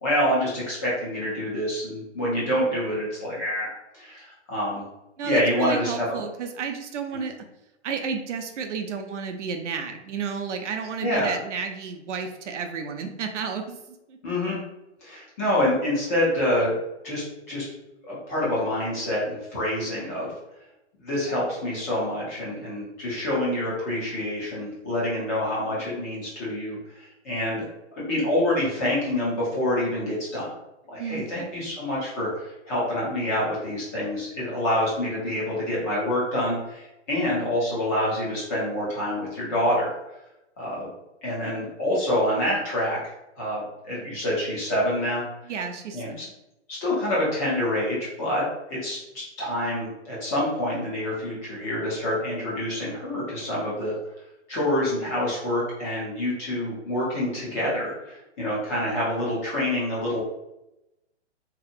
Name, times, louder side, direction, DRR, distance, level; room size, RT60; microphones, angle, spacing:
voice 1, 0.0-3.7 3.9-4.8 5.2-6.2 7.1-7.2 11.0-11.4 14.2-14.6 15.0-16.7 17.0-17.7 18.0-20.3 21.0-27.6 28.0-30.5 30.9-39.9 40.6-40.9 41.2-43.0 43.4-45.2 45.9-46.2 46.7-54.0 54.5-60.2, left 1 dB, 15° left, -7 dB, 0.3 m, -27 dB
voice 2, 5.2-7.4 7.8-13.8 14.1-14.2 31.0-31.7 45.4-46.3, right 6 dB, 85° right, 5 dB, 0.5 m, -32 dB
2.8 x 2.0 x 2.5 m, 0.92 s
hypercardioid pair, 135°, 35 cm